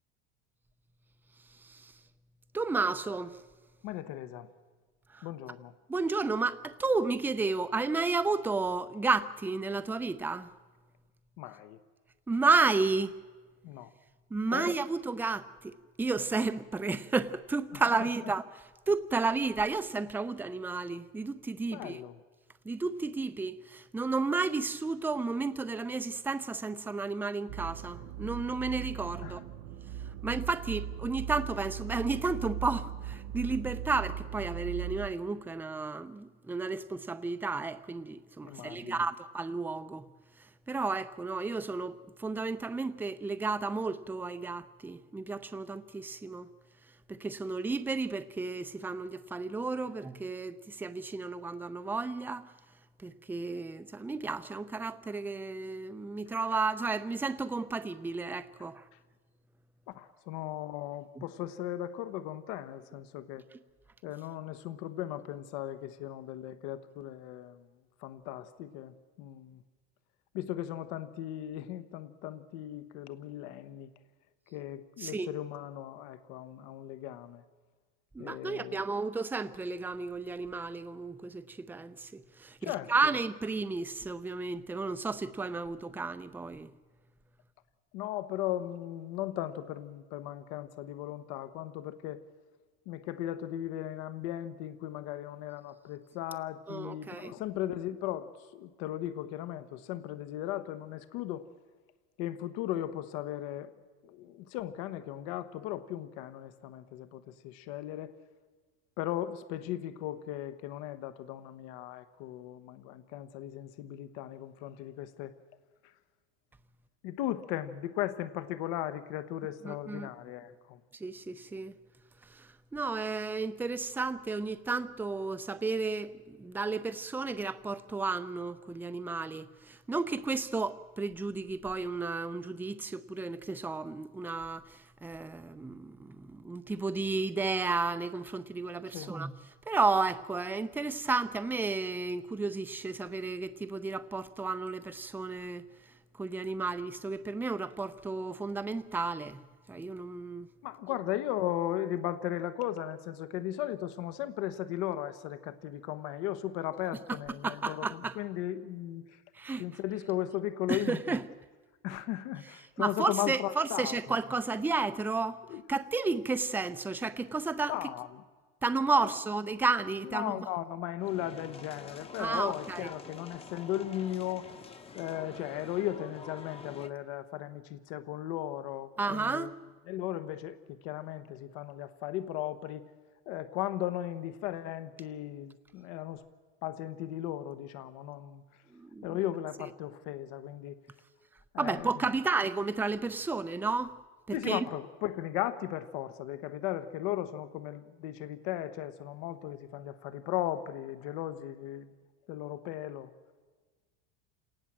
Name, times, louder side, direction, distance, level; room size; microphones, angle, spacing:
voice 1, 1.6-1.9 2.5-3.4 5.1-5.3 5.9-10.5 12.3-13.1 14.3-22.0 22.6-29.4 30.2-40.1 40.4-46.5 47.1-52.5 53.0-58.8 61.2-61.3 75.0-75.3 78.1-86.7 96.7-97.3 119.6-120.1 120.9-121.7 122.3-139.4 139.7-145.6 146.2-149.4 149.7-150.5 157.4-158.2 159.3-159.6 160.7-161.2 162.8-165.4 165.7-167.7 168.6-170.3 172.2-172.9 179.0-179.5 188.7-189.2 191.6-194.0 194.3-194.7, right 3 dB, 5° right, 0.6 m, -32 dB
voice 2, 3.8-4.5 5.2-5.7 11.4-11.8 13.6-13.9 14.5-14.7 17.7-18.1 21.7-22.1 29.2-29.4 38.4-39.0 58.9-59.0 59.9-63.4 64.0-67.6 68.0-69.6 70.3-73.9 74.5-77.4 78.2-78.8 82.6-83.1 87.9-92.2 92.9-101.5 102.2-103.7 104.0-108.1 109.0-115.4 117.0-120.8 138.9-139.2 150.6-159.2 159.6-161.2 161.8-164.0 165.5-165.6 167.7-168.2 168.9-169.1 170.0-174.5 174.9-179.5 179.9-182.9 183.3-186.2 186.6-188.4 189.0-190.8 191.5-191.9 194.3-201.9 202.3-203.1, left 13 dB, 65° left, 1.2 m, -37 dB
sound 1, 27.5-35.1, right 10 dB, 50° right, 0.7 m, -39 dB
sound 2, 171.0-176.9, left 5 dB, 20° left, 1.0 m, -47 dB
28.5 x 18.5 x 7.5 m
supercardioid pair, 145°, 31 cm